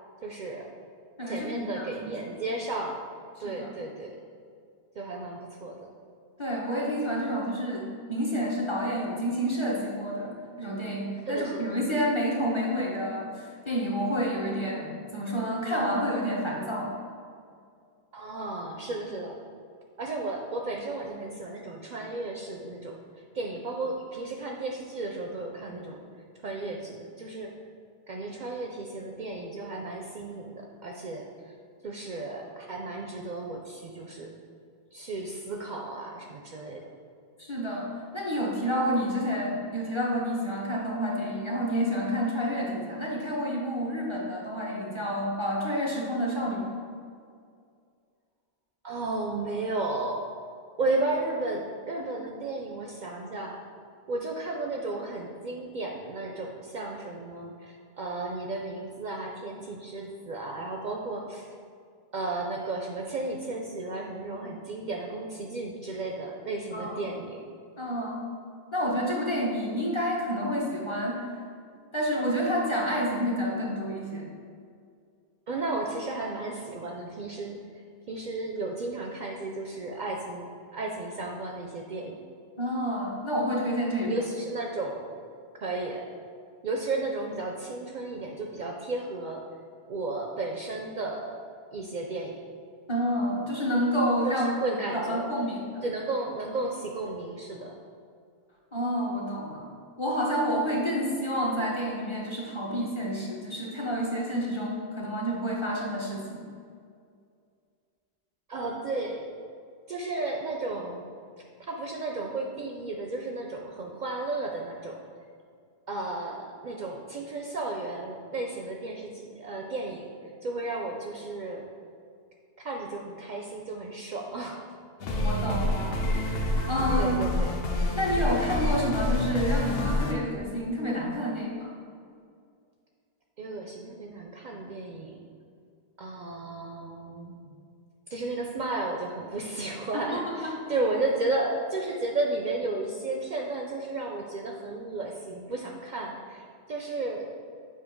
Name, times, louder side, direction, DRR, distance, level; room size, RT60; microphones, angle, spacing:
voice 1, 0.2-0.7 1.3-3.0 3.4-4.2 5.0-5.9 11.3-11.8 18.1-19.4 20.0-26.0 26.4-27.5 28.1-31.5 31.8-34.4 34.9-36.9 48.8-50.2 50.8-53.6 54.1-61.5 62.1-67.4 75.5-82.2 84.1-85.1 85.6-86.1 86.6-89.4 89.9-91.3 91.7-92.4 94.2-95.3 95.8-97.7 108.5-109.3 109.9-111.1 111.6-115.0 115.9-120.1 120.4-121.7 122.6-124.6 127.0-127.6 133.4-135.2 136.0-137.7 138.1-147.3, right 2 dB, 55° right, 1 dB, 0.6 m, -33 dB
voice 2, 1.2-2.2 3.4-3.7 6.4-16.9 37.4-37.9 38.1-46.8 66.7-67.1 67.8-68.2 68.7-71.2 71.9-74.3 82.6-84.1 92.9-95.8 98.7-99.7 100.0-106.5 125.2-126.3 126.7-127.2 127.9-131.7 139.9-140.6, equal, 30° left, -4 dB, 0.9 m, -29 dB
sound 1, 125.0-130.1, left 2 dB, 70° left, 0.9 m, -27 dB
7.1 x 2.6 x 5.1 m, 2.2 s
omnidirectional pair, 1.0 m